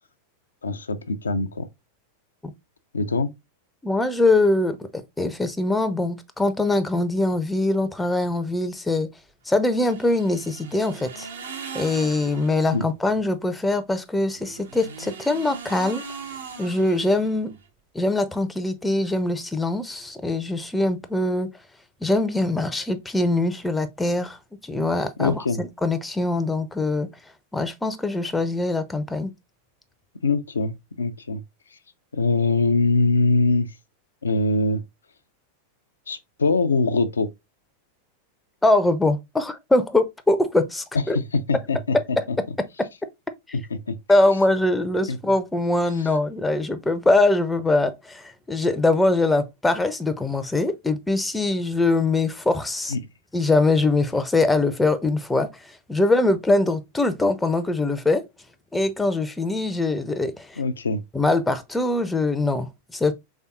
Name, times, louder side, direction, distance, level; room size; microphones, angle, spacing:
voice 1, 0.6-1.7 2.9-3.3 12.7-12.8 25.2-25.6 30.2-31.4 32.1-33.7 34.2-34.8 36.1-37.3 41.1-42.2 43.5-43.6 43.9-44.0 45.1-45.2 52.9-53.0 60.6-61.0, left 3 dB, 75° left, 0.4 m, -23 dB
voice 2, 3.8-9.1 9.5-11.3 11.7-16.0 16.6-17.5 17.9-21.5 22.0-27.1 27.5-29.3 38.6-41.2 42.2-42.3 44.1-53.0 53.3-58.2 58.7-60.6 61.1-63.1, left 2 dB, 10° left, 0.5 m, -22 dB
sound 1, 9.7-12.9 14.3-17.7, right 5 dB, 70° right, 0.9 m, -39 dB
4.2 x 3.3 x 2.3 m
figure-of-eight pair, 90°, 0 cm